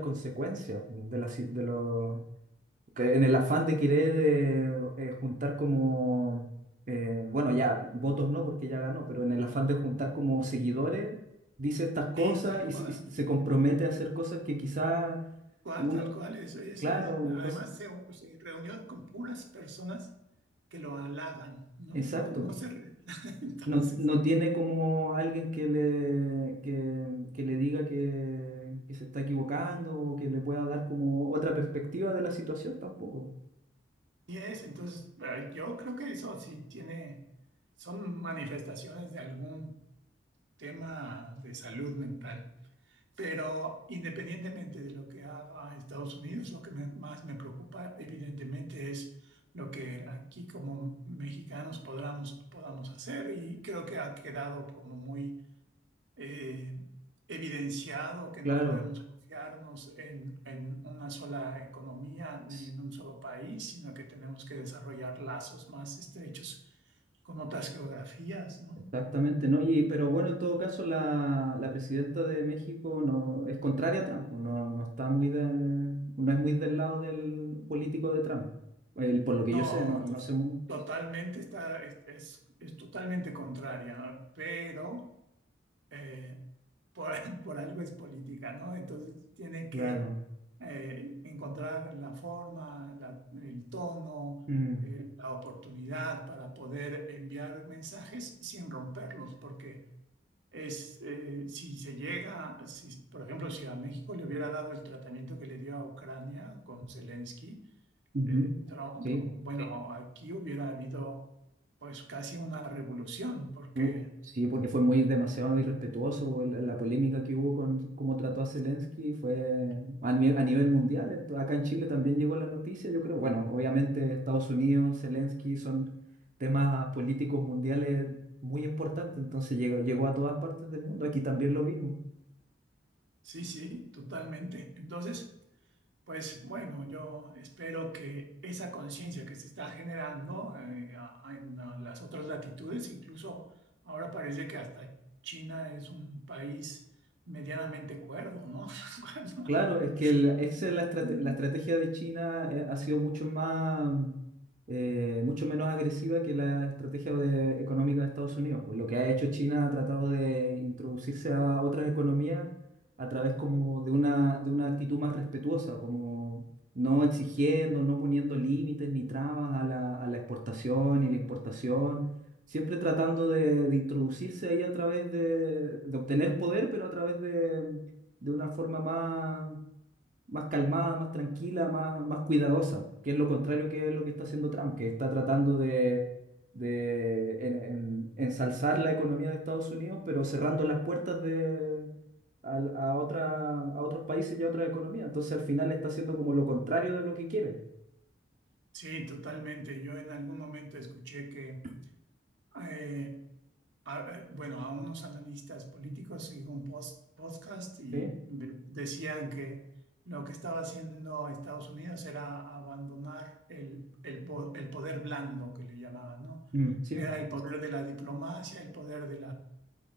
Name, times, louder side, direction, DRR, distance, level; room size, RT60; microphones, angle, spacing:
voice 1, 0.0-2.2 3.0-6.5 6.9-11.1 11.6-15.2 15.8-16.1 16.8-17.5 21.9-22.5 23.7-33.3 58.4-58.9 62.5-62.6 68.9-78.4 79.0-80.6 89.7-90.2 94.5-94.9 108.1-108.5 109.0-109.2 113.8-113.9 114.3-125.9 126.4-128.2 128.4-131.9 149.5-154.1 154.7-162.5 163.0-166.4 166.7-172.0 172.5-177.8 178.2-179.6 180.3-186.0 186.5-191.9 192.4-197.6 207.9-208.1 216.5-217.0, right 1 dB, 45° right, 2 dB, 0.7 m, -30 dB
voice 2, 12.2-13.1 15.6-20.1 20.7-24.0 34.3-37.2 37.8-39.7 40.6-42.5 42.9-55.4 56.2-56.9 57.3-59.0 59.3-66.6 67.2-68.9 79.5-80.2 80.7-85.1 85.9-86.4 86.9-90.1 90.6-94.4 94.8-99.8 100.5-107.6 108.2-111.2 111.8-114.1 133.2-135.3 136.1-143.4 143.8-144.9 145.2-146.8 147.3-149.5 150.0-150.1 151.0-151.4 198.7-201.6 202.5-203.2 203.9-209.6 210.1-216.4 216.9-219.3, right 2 dB, 85° right, 3 dB, 1.0 m, -40 dB
8.4 x 3.0 x 3.9 m, 0.84 s
head